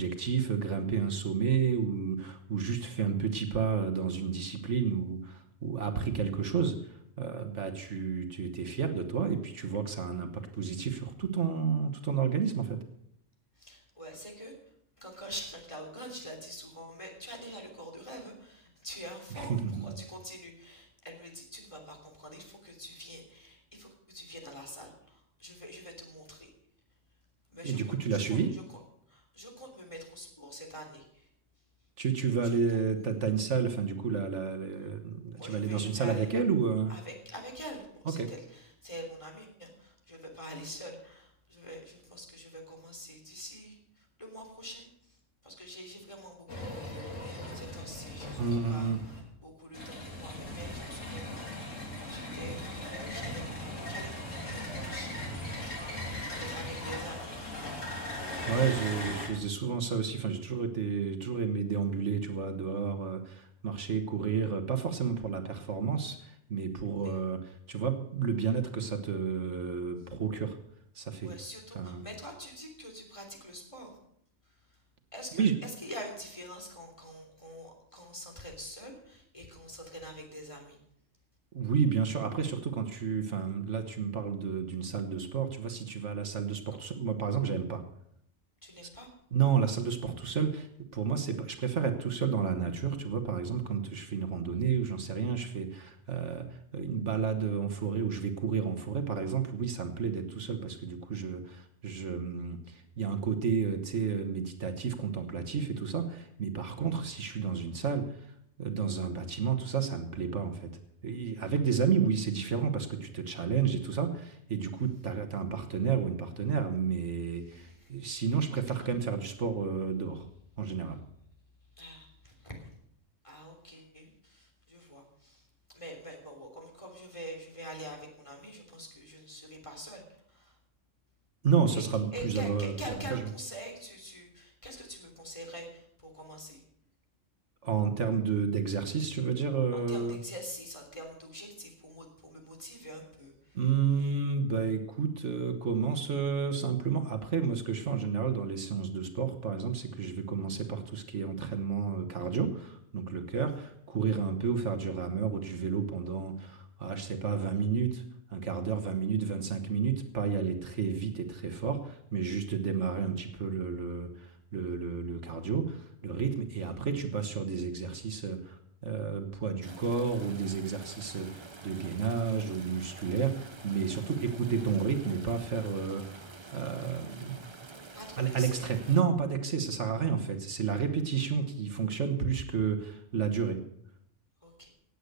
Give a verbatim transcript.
objectif, grimper un sommet ou, ou juste fait un petit pas dans une discipline ou, ou appris quelque chose, euh, bah, tu, tu étais fier de toi et puis tu vois que ça a un impact positif sur tout ton, tout ton organisme en fait. Ouais, c'est que quand, quand je fais la Ouganda, je la dis souvent, mais tu as déjà le corps de rêve, tu es en forme, pourquoi tu continues? Elle me dit, tu ne vas pas comprendre, il faut que tu viennes, il faut que tu viennes dans la salle, je vais, je vais te montrer. Mais et du coup, tu l'as suivi? Je compte, je compte me mettre au sport cette année. Tu, tu vas aller, t'as, t'as une salle, enfin du coup, la, la, la- tu vas aller dans une salle avec elle ou euh, Avec, avec elle. Bon, Ok. c'est elle, c'est elle, mon amie. Hein. Je ne vais pas aller seule. Je vais, je pense que je vais commencer d'ici le mois prochain. Parce que j'ai j'ai vraiment beaucoup de ces temps-ci. Je n'ai pas Hum, beaucoup de temps pour moi-même. Mais je me souviens quand j'étais, j'allais j'allais avec des amis. Ouais, je, je faisais souvent ça aussi. Enfin, j'ai toujours été, j'ai toujours aimé déambuler, tu vois, dehors, euh, marcher, courir, euh, pas forcément pour la performance, mais pour, Oui. euh, tu vois, le bien-être que ça te procure. Ça fait, Ouais, surtout. enfin, Mais toi, tu dis que tu pratiques le sport. Est-ce que, oui, est-ce qu'il y a une différence quand, quand, quand, quand on s'entraîne seul et quand on s'entraîne avec des amis? Oui, bien sûr. Après, surtout quand tu, enfin, là, tu me parles de- d'une salle de sport. Tu vois, si tu vas à la salle de sport tout seul, moi, par exemple, j'aime pas. Tu n'aimes pas? Non, la salle de sport tout seul, pour moi, c'est pas, je préfère être tout seul dans la nature. Tu vois, par exemple, quand je fais une randonnée ou j'en sais rien, je fais euh, une balade en forêt ou je vais courir en forêt, par exemple. Oui, ça me plaît d'être tout seul parce que du coup, je, je, il y a un côté, euh, tu sais, euh, méditatif, contemplatif et tout ça. Mais par contre, si je suis dans une salle, euh, dans un bâtiment, tout ça, ça me plaît pas en fait. Et avec des amis, oui, c'est différent parce que tu te challenges et tout ça. Et du coup, tu as, un partenaire ou une partenaire. Mais sinon, je préfère quand même faire du sport euh, dehors, en général. Ah, ah, ok, je vois. Mais, mais bon, bon, comme, comme je vais, je vais aller avec mon ami, je pense que je ne serai pas seule. Non, ça Et, sera et plus, quel, quel, av- plus quel- quel avantageux. conseil tu, tu, qu'est-ce que tu me conseillerais pour commencer? En termes de, d'exercice, tu veux dire En termes euh, d'exercice, en termes d'objectifs, pour, mo- pour me motiver un peu. Hmm, bah écoute, euh, commence euh, simplement. Après, moi, ce que je fais en général dans les séances de sport, par exemple, c'est que je vais commencer par tout ce qui est entraînement euh, cardio, donc le cœur, courir un peu ou faire du rameur ou du vélo pendant, ah, je sais pas, vingt minutes, un quart d'heure, vingt minutes, vingt-cinq minutes, pas y aller très vite et très fort, mais juste démarrer un petit peu le, le, le, le- le cardio, le rythme, et après tu passes sur des exercices euh, euh, poids du corps ou des exercices de gainage ou musculaire, mais surtout écouter ton rythme et pas faire euh, euh, Pas à trop à d'excès. l'extrême. Non, pas d'excès, ça sert à rien en fait. C'est la répétition qui fonctionne plus que la durée. Ok.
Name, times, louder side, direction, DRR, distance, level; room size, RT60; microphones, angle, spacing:
voice 1, 0.0-12.8 19.4-19.9 27.6-28.5 32.0-36.9 38.2-38.3 48.4-49.0 58.5-70.6 70.9-71.3 71.7-72.0 75.3-75.6 81.5-87.8 89.3-90.7 90.9-108.2 108.6-110.7 111.0-120.3 120.6-121.0 131.4-133.2 137.6-140.2 143.5-158.0 158.3-177.4 178.2-183.6, right 6 dB, 70° right, 7 dB, 1.6 m, -31 dB
voice 2, 13.5-14.6 15.0-26.5 27.5-28.8 29.1-31.3 32.4-32.8 34.8-34.9 35.4-36.3 36.9-55.7 56.2-57.4 58.1-58.8 67.0-67.2 71.2-74.0 74.4-74.8 75.1-80.8 86.7-86.8 88.6-89.1 114.8-115.1 117.4-117.9 121.7-122.7 123.2-130.6 131.7-131.8 132.1-136.6 139.7-143.6 153.5-153.6 158.9-159.0 177.9-178.6 184.4-184.7, equal, 25° left, 1 dB, 3.4 m, -46 dB
sound 1, 46.5-49.2 49.7-59.3, left 1 dB, 85° left, 3.4 m, -39 dB
sound 2, 169.6-179.0, right 4 dB, 30° right, 0.7 m, -48 dB
17.5 x 8.3 x 6.8 m, 0.71 s
omnidirectional pair, 1.3 m